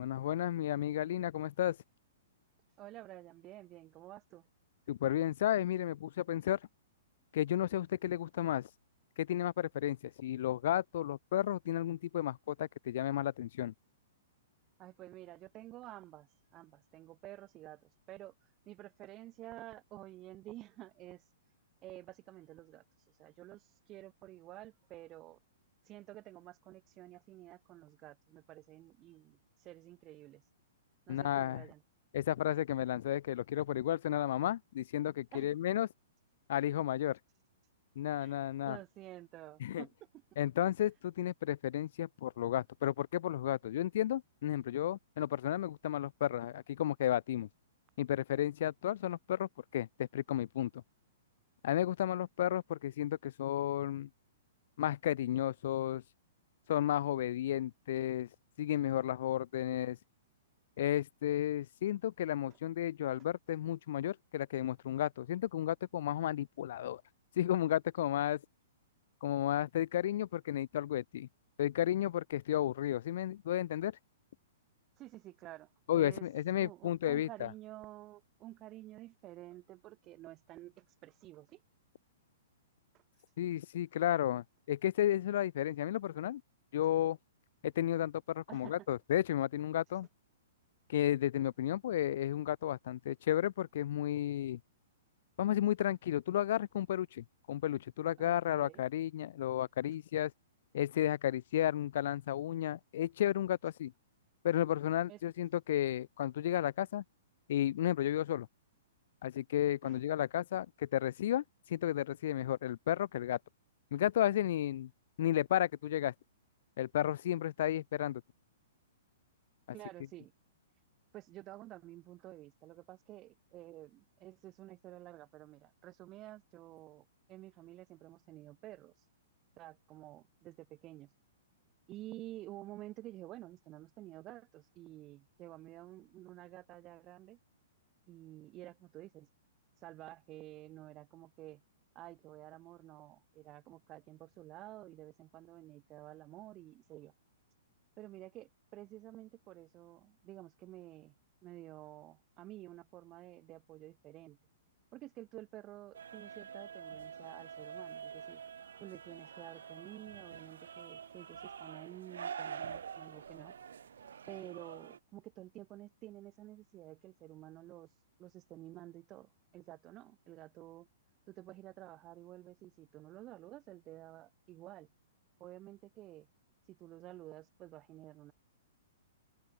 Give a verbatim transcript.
Buenas, buenas, mi amiga Lina, ¿cómo estás? Hola Brian, bien, bien, ¿cómo vas tú? Súper bien, ¿sabes? Mire, me puse a pensar que yo no sé a usted qué le gusta más, qué tiene más preferencia, si los gatos, los perros, tiene algún tipo de mascota que te llame más la atención. Ay, pues mira, yo tengo ambas, ambas, tengo perros y gatos, pero mi preferencia hoy en día es eh, básicamente los gatos. O sea, yo los quiero por igual, pero siento que tengo más conexión y afinidad con los gatos, me parecen y seres increíbles. No sé tú, Una, Brian. esa frase que me lancé de que los quiero por igual suena a la mamá diciendo que quiere menos al hijo mayor. No, no, no. Lo siento. Entonces tú tienes preferencia por los gatos, pero ¿por qué por los gatos? Yo entiendo, por ejemplo, yo en lo personal me gustan más los perros, aquí como que debatimos. Mi preferencia actual son los perros, ¿por qué? Te explico mi punto. A mí me gustan más los perros porque siento que son más cariñosos, son más obedientes, siguen mejor las órdenes. Este, siento que la emoción de ellos al verte es mucho mayor que la que demuestra un gato. Siento que un gato es como más manipulador. Sí, como un gato es como más, como más te doy cariño porque necesito algo de ti. Te doy cariño porque estoy aburrido. ¿Sí me puede entender? Sí, sí, sí, claro. Obvio, ese, ese es Es mi un, un- punto de un vista. cariño, un cariño diferente porque no es tan expresivo, ¿sí? Sí, sí, claro. Es que ese- esa es la diferencia. A mí en lo personal, yo he tenido tanto perros como gatos. De hecho, mi mamá tiene un gato que desde mi opinión, pues es un gato bastante chévere porque es muy, vamos a decir, muy tranquilo. Tú lo agarras con un peluche, con un peluche. Tú lo agarras, lo Ok. acariña, lo acaricias, él se deja acariciar, nunca lanza uña. Es chévere un gato así. Pero en lo personal, Es, yo siento que cuando tú llegas a la casa, y un ejemplo, yo vivo solo. Así que cuando llega a la casa, que te reciba, siento que te recibe mejor el perro que el gato. El gato a veces ni, ni le para que tú llegaste. El perro siempre está ahí esperándote. Así claro, que, sí. Pues yo te voy a contar mi punto de vista. Lo que pasa es que eh, es, es una historia larga, pero mira, resumidas, yo en mi familia siempre hemos tenido perros, o sea, como desde pequeños. Y hubo un momento que yo dije, bueno, listo, no hemos tenido gatos. Y llegó a mí un- una gata ya grande y, y era como tú dices, salvaje, no era como que, ay, te voy a dar amor, no, era como cada quien por su lado y de vez en cuando venía y te daba el amor y, y se iba. Pero mira que precisamente por eso, digamos que me, me dio a mí una forma de, de apoyo diferente. Porque es que tú, el perro, tiene cierta dependencia al ser humano. Es decir, tú le tienes que dar comida, obviamente que, que ellos están ahí, que no, no digo que no, pero como que todo el tiempo ne- tienen esa necesidad de que el ser humano los, los esté mimando y todo. El gato no. El gato, tú te puedes ir a trabajar y vuelves y si tú no lo saludas, él te da igual. Obviamente que si tú lo saludas, pues va a generar una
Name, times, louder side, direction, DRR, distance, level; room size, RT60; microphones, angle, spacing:
voice 1, 0.0-1.8 4.9-6.6 7.3-8.7 9.2-13.7 31.1-31.6 32.1-35.9 36.5-37.2 38.0-38.8 39.6-39.8 40.4-47.5 48.0-50.8 51.6-54.1 54.8-56.0 56.7-58.3 58.6-60.0 60.8-67.0 67.4-68.4 69.2-71.3 71.6-74.0 75.9-77.5 83.4-86.4 86.7-87.2 87.6-90.1 90.9-94.6 95.4-100.3 100.7-103.9 104.4-107.0 107.5-108.5 109.2-113.4 113.9-114.9 115.2-116.1 116.8-118.2, left 12 dB, 45° left, 0.8 m, -33 dB
voice 2, 2.7-4.5 14.8-21.5 21.8-25.4 25.8-30.5 31.1-31.8 35.3-35.6 38.2-39.9 62.5-62.6 74.9-76.3 76.6-81.6 82.9-83.3 88.5-88.9 98.2-98.8 105.1-105.2 109.8-110.0 119.7-120.3 121.1-129.1 129.6-131.1 131.9-137.4 138.1-139.3 139.8-141.6 141.9-147.1 148.0-151.1 151.4-154.4 154.9-158.4 158.8-163.5 164.3-170.9 171.3-174.9 175.4-176.3 176.6-178.3, right 16 dB, 20° right, 6.6 m, -51 dB
sound 1, 155.9-165.0, right 7 dB, 85° right, 6.0 m, -46 dB
open air
hypercardioid pair, 175°, 0 cm